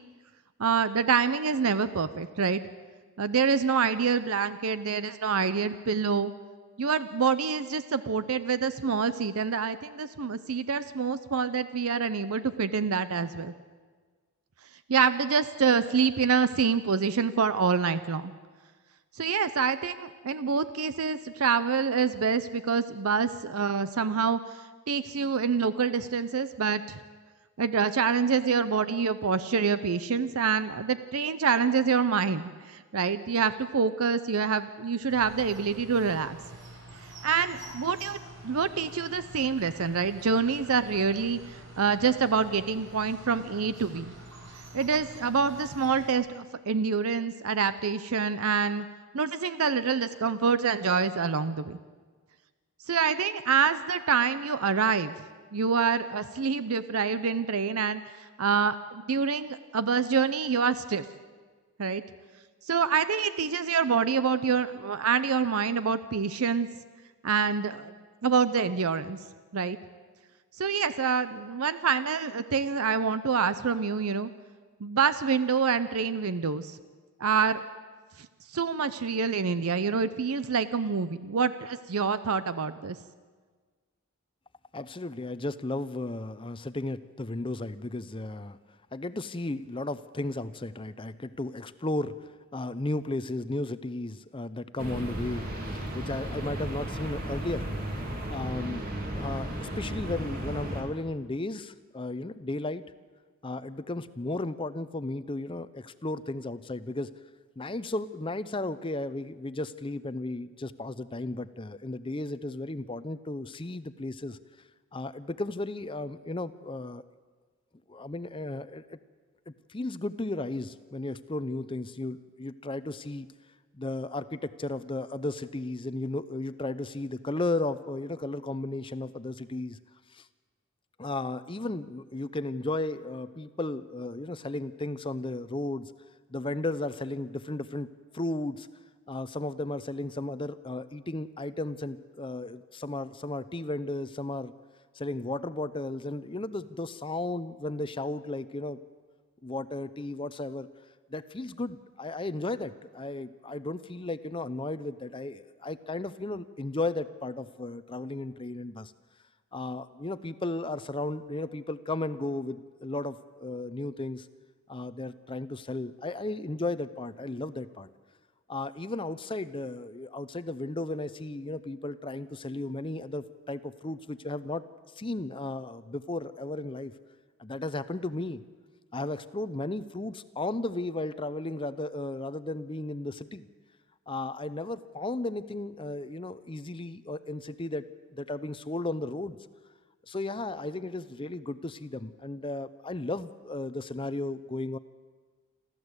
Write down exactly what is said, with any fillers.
Uh, the timing is never perfect, right? Uh, there is no ideal blanket, there is no ideal pillow. Your body is just supported with a small seat, and the, I think the sm- seat are so small that we are unable to fit in that as well. You have to just uh, sleep in a same position for all night long. So yes, I think in both cases travel is best because bus uh, somehow takes you in local distances, but it uh, challenges your body, your posture, your patience, and the train challenges your mind. Right? You have to focus. You have you should have the ability to relax. And both you both teach you the same lesson, right? Journeys are really uh, just about getting point from A to B. It is about the small test of endurance, adaptation, and noticing the little discomforts and joys along the way. So I think as the time you arrive, you are uh, sleep deprived in train, and uh, during a bus journey, you are stiff, right? So I think it teaches your body about your uh, and your mind about patience and uh, about the endurance, right? So yes, uh, one final thing I want to ask from you, you know, bus window and train windows are f- so much real in India. You know, it feels like a movie. What is your thought about this? Absolutely. I just love uh, uh, sitting at the window side because uh, I get to see a lot of things outside, right? I get to explore uh, new places, new cities uh, that come on the way, which I, I might have not seen earlier. Um, uh, especially when, when I'm traveling in days, uh, you know, daylight, uh, it becomes more important for me to, you know, explore things outside because nights, so nights are okay. uh, We, we just sleep and we just pass the time. But uh, in the days, it is very important to see the places. Uh, it becomes very, um, you know, uh, I mean, uh, it, it, it feels good to your eyes when you explore new things. You you try to see the architecture of the other cities, and you know you try to see the color of uh, you know color combination of other cities. Uh, even you can enjoy uh, people uh, you know selling things on the roads. The vendors are selling different different fruits. Uh, some of them are selling some other uh, eating items, and uh, some are some are tea vendors, some are selling water bottles. And you know those, those sound when they shout, like, you know water, tea, whatsoever, that feels good. I, I enjoy that. I i don't feel like, you know annoyed with that. I i kind of, you know enjoy that part of uh, traveling in train and bus. Uh, you know people are surround you know people come and go with a lot of uh, new things uh, they're trying to sell. I, I enjoy that part. I love that part. Uh, even outside uh, outside the window, when I see, you know people trying to sell you many other type of fruits which you have not seen uh, before ever in life. That has happened to me. I have explored many fruits on the way while traveling, rather uh, rather than being in the city. uh, I never found anything, uh, you know easily uh, in city that that are being sold on the roads. So yeah, I think it is really good to see them. And uh, I love uh, the scenario going on.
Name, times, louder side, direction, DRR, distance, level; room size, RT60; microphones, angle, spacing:
voice 1, 0.6-2.6 3.2-6.3 6.8-13.5 14.9-18.3 19.2-24.4 24.9-27.0 27.6-36.4 37.2-38.2 38.4-44.1 44.7-48.9 49.1-51.8 52.9-55.1 55.5-61.0 61.8-62.0 62.7-66.7 67.2-67.9 68.2-69.2 69.5-69.8 70.6-74.3 74.8-76.8 77.2-77.6 78.2-78.3 78.5-83.0, right 6 dB, 90° right, 13 dB, 0.7 m, -26 dB
sound 1, 35.1-46.1, right 1 dB, 60° right, 5.4 m, -47 dB
voice 2, 84.7-88.6 88.9-98.9 99.1-102.8 103.4-107.1 107.6-114.4 114.9-117.0 117.9-119.0 119.5-123.3 123.7-129.8 130.1-130.3 131.0-135.9 136.3-137.9 138.1-138.7 139.1-144.5 144.9-148.8 149.4-150.7 151.1-158.9 159.5-164.3 164.7-167.9 168.5-174.6 174.9-176.9 177.4-178.4 178.9-183.4 184.1-189.4 190.1-194.8, left 2 dB, 25° left, 14 dB, 0.6 m, -34 dB
sound 2, 94.8-100.8, right 1 dB, 40° right, 3.4 m, -34 dB
27.0 x 14.0 x 8.1 m, 1.5 s
head